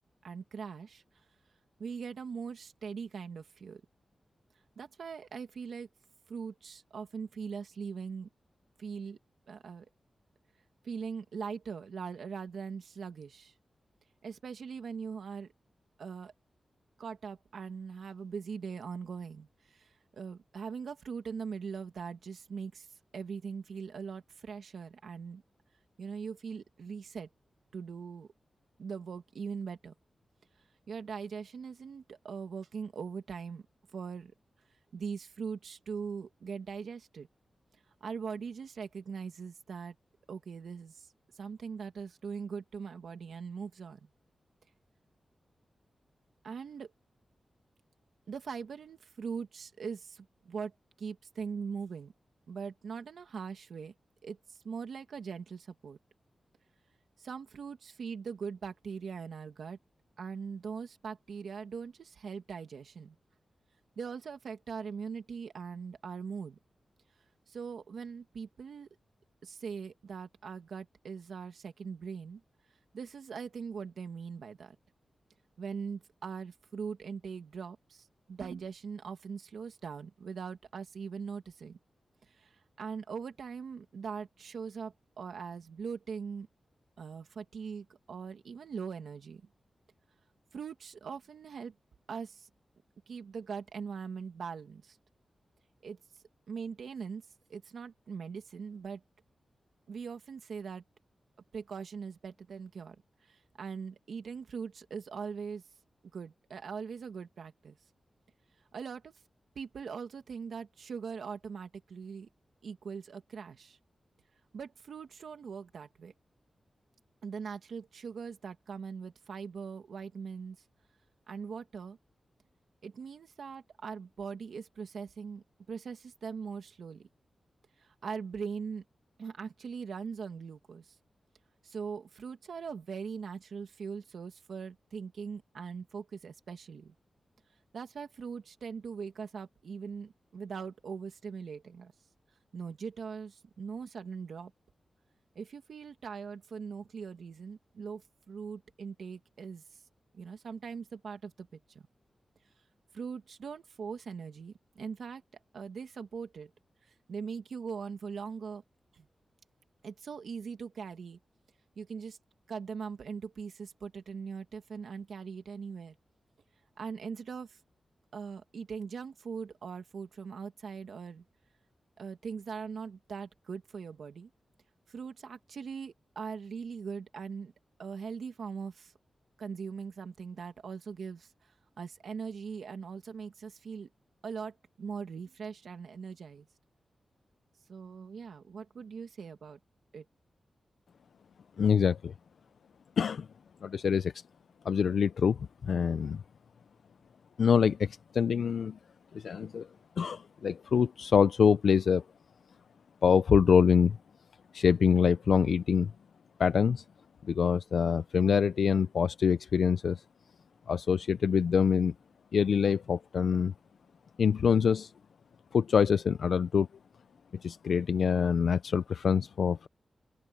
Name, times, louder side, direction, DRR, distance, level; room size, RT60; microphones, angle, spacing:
voice 1, 0.2-1.0 1.8-3.8 4.8-5.9 6.3-8.3 8.8-9.2 9.5-9.9 10.8-13.5 14.2-15.5 16.0-16.3 17.0-22.9 23.1-25.4 26.0-27.3 27.7-28.3 28.8-29.9 30.9-33.6 33.9-34.3 34.9-37.3 38.0-39.9 40.3-41.1 41.3-44.0 46.4-46.9 48.3-50.7 51.0-52.1 52.5-53.9 54.2-56.0 57.2-59.8 60.2-63.2 64.0-66.6 67.5-68.9 69.4-72.4 72.9-74.8 75.6-81.8 82.3-86.5 87.0-89.4 90.5-91.7 92.1-92.5 93.1-95.0 95.8-96.0 96.5-97.2 97.5-99.0 99.9-100.8 101.5-103.0 103.2-105.6 106.1-107.8 108.7-109.1 109.6-112.3 112.6-113.8 114.5-116.1 117.2-120.6 121.3-122.0 122.8-127.1 127.8-128.8 129.2-131.0 131.6-136.9 137.7-141.9 142.5-144.5 145.4-149.6 150.1-151.9 152.9-155.2 155.5-156.5 157.1-158.6 158.9-159.1 159.8-161.2 161.8-162.2 162.5-165.9 166.8-167.6 168.1-171.2 172.0-174.3 174.9-177.5 177.8-178.9 179.4-181.5 181.8-183.9 184.2-186.5 187.7-189.6 189.9-190.1, right 6 dB, 85° right, 2.2 m, -41 dB
voice 2, 191.6-192.1 193.0-193.3 193.6-194.1 194.6-196.2 197.4-198.8 199.1-199.7 200.0-202.0 203.0-204.0 204.5-205.9 206.4-206.8 207.2-210.0 210.7-211.9 212.3-213.5 214.2-214.9 215.5-216.7 217.4-219.7, left 6 dB, 80° left, 0.5 m, -25 dB
open air
wide cardioid pair, 100°, 0 cm